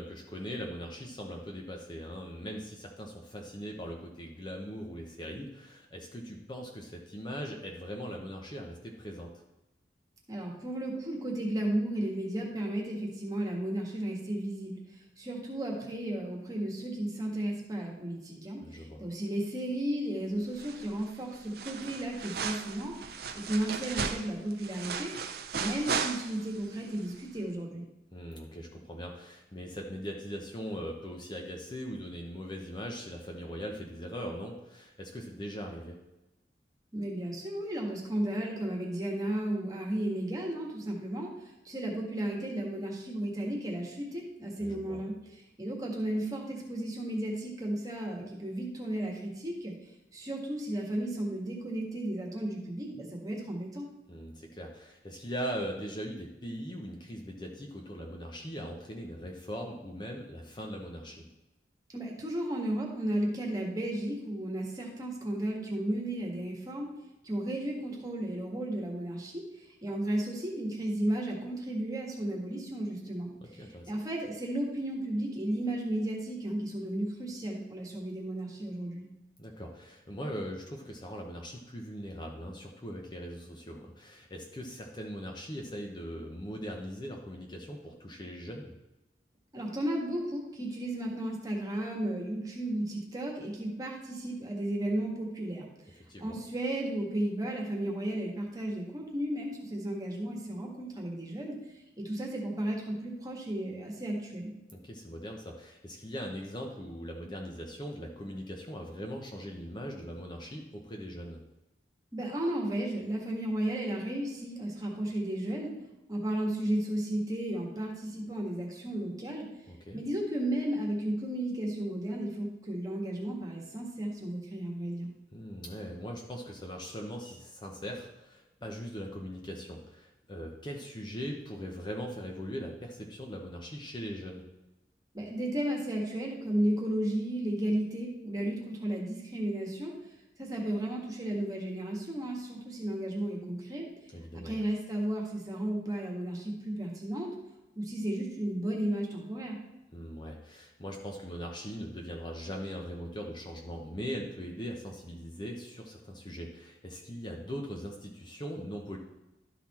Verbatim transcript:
que je connais, la monarchie semble un peu dépassée, hein. Même si certains sont fascinés par le côté glamour ou les séries, est-ce que tu penses que cette image aide vraiment la monarchie à rester présente? Alors, pour le coup, le côté glamour et les médias permettent effectivement à la monarchie de rester visible, surtout après, euh, auprès de ceux qui ne s'intéressent pas à la politique, hein. Je vois. Il y a aussi les séries, les réseaux sociaux qui renforcent ce côté-là qui est fascinant et qui maintiennent en fait la popularité, même si l'utilité concrète est discutée aujourd'hui. Mmh, ok, je comprends bien. Mais cette médiatisation euh, peut aussi agacer ou donner une mauvaise image si la famille royale fait des erreurs, non? Est-ce que c'est déjà arrivé? Mais bien sûr, oui, lors de scandales comme avec Diana ou Harry et Meghan, hein, tout simplement, tu sais, la popularité de la monarchie britannique, elle a chuté à ces Je moments-là. vois. Et donc, quand on a une forte exposition médiatique comme ça, euh, qui peut vite tourner à la critique, surtout si la famille semble déconnectée des attentes du public, bah, ça peut être embêtant. Mmh, c'est clair. Est-ce qu'il y a euh, déjà eu des pays où une crise médiatique autour de la monarchie a entraîné une réforme ou même la fin de la monarchie? Bah, toujours en Europe, on a le cas de la Belgique où on a certains scandales qui ont mené à des réformes, qui ont réduit le contrôle et le rôle de la monarchie. Et en Grèce aussi, une crise d'image a contribué à son abolition, justement. Ok, Et intéressant. en fait, c'est l'opinion publique et l'image médiatique hein, qui sont devenues cruciales pour la survie des monarchies aujourd'hui. D'accord. Moi, euh, je trouve que ça rend la monarchie plus vulnérable, hein, surtout avec les réseaux sociaux, hein. Est-ce que certaines monarchies essayent de moderniser leur communication pour toucher les jeunes? Alors, t'en as beaucoup qui utilisent maintenant Instagram, euh, YouTube ou TikTok et qui participent à des événements populaires. En Effectivement. Suède ou aux Pays-Bas, la famille royale, elle partage des contenus même sur ses engagements et ses rencontres avec des jeunes. Et tout ça, c'est pour paraître plus proche et assez actuel. Ok, c'est moderne ça. Est-ce qu'il y a un exemple où la modernisation de la communication a vraiment changé l'image de la monarchie auprès des jeunes? Bah, en Norvège, la famille royale, elle a réussi à se rapprocher des jeunes en parlant de sujets de société et en participant à des actions locales. Ok. Mais disons que même avec une communication moderne, il faut que l'engagement paraisse sincère si on veut créer un vrai lien. Hmm, ouais, moi, je pense que ça marche seulement si c'est sincère, pas juste de la communication. Euh, quel sujet pourrait vraiment faire évoluer la perception de la monarchie chez les jeunes? Bah, des thèmes assez actuels comme l'écologie, l'égalité ou la lutte contre la discrimination, ça, ça peut vraiment toucher la nouvelle génération, hein, surtout si l'engagement est concret. Après, Évidemment. il reste à voir si ça rend ou pas la monarchie plus pertinente ou si c'est juste une bonne image temporaire. Hmm, ouais. Moi, je pense qu'une monarchie ne deviendra jamais un vrai moteur de changement, mais elle peut aider à sensibiliser sur certains sujets. Est-ce qu'il y a d'autres institutions non politiques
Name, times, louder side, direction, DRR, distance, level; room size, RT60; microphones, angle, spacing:
voice 1, 0.0-9.3 18.6-19.0 28.1-36.0 44.6-45.1 54.1-61.3 73.6-73.9 79.4-88.7 96.0-96.4 104.7-111.4 119.7-120.0 125.3-134.4 144.1-144.7 149.9-159.0, equal, 25° left, 1 dB, 0.8 m, -40 dB
voice 2, 10.3-14.8 15.2-25.1 25.5-27.8 36.9-49.7 50.1-53.9 61.9-66.9 67.2-79.1 89.5-95.6 96.2-101.6 102.0-104.5 112.1-115.7 116.1-119.5 119.9-125.1 135.1-139.9 140.4-143.9 144.4-147.3 147.7-149.6, right 1 dB, 20° right, -1 dB, 1.5 m, -34 dB
sound 1, 20.5-21.1 21.3-26.6 27.0-27.1, right 6 dB, 60° right, 0.5 m, -36 dB
12.0 x 4.2 x 4.2 m, 0.95 s
head